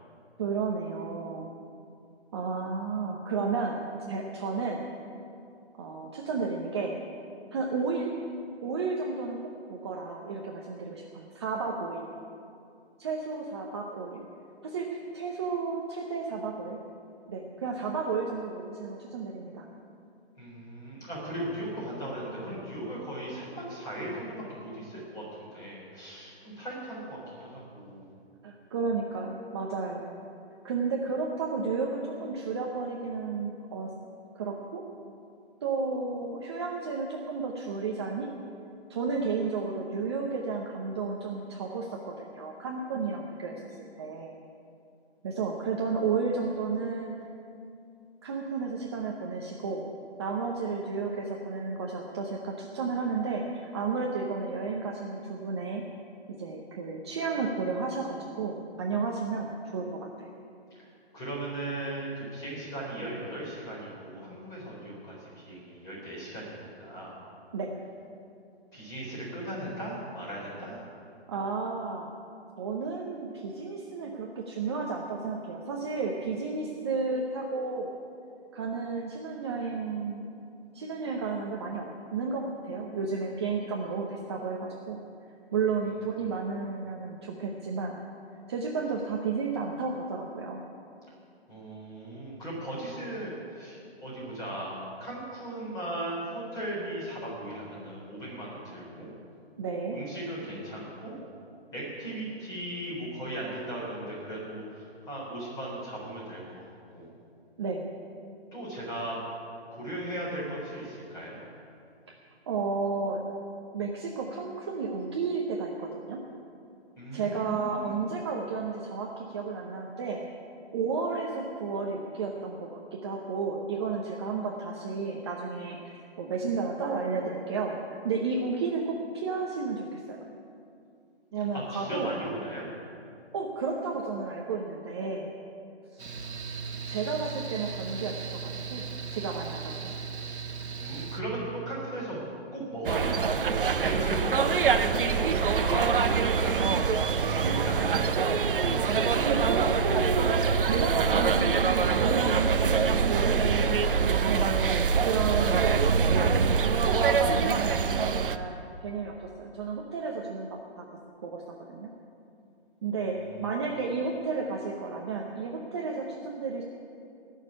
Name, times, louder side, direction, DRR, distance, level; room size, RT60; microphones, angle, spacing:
voice 1, 0.4-1.5 2.3-3.8 4.1-4.8 5.8-7.0 7.5-8.1 8.6-12.1 13.0-14.2 14.6-16.8 17.3-19.7 28.4-30.2 30.6-33.9 34.4-34.9 35.6-38.3 38.9-43.5 44.0-44.3 45.2-47.1 48.2-49.9 50.2-55.8 56.4-60.3 67.5-67.7 71.3-72.1 72.6-77.9 78.5-80.3 80.7-85.0 85.5-88.0 88.5-90.6 99.6-100.0 107.6-107.9 112.5-113.3 113.7-116.2 117.1-120.2 120.7-130.2 131.3-132.1 133.3-135.3 135.9-136.2 136.9-138.8 139.1-140.0 147.4-147.6 149.1-154.5 155.0-160.9 161.2-161.9 162.8-166.6, right 4 dB, 25° right, -1 dB, 0.9 m, -32 dB
voice 2, 20.4-28.1 60.7-60.9 61.1-67.2 68.7-70.8 91.5-99.1 99.9-101.1 101.7-107.1 108.5-109.2 109.7-111.4 117.0-118.0 131.5-132.7 140.8-142.2 142.5-143.4 143.8-146.8 147.6-148.0 163.0-163.6, right 1 dB, 10° left, -6 dB, 4.0 m, -37 dB
Mechanical fan, 136.0-141.2, right 5 dB, 85° right, 1.5 m, -37 dB
sound 1, 142.8-158.4, right 6 dB, 55° right, 0.7 m, -24 dB
18.5 x 6.7 x 9.8 m, 2.5 s
hypercardioid pair, 160°, 33 cm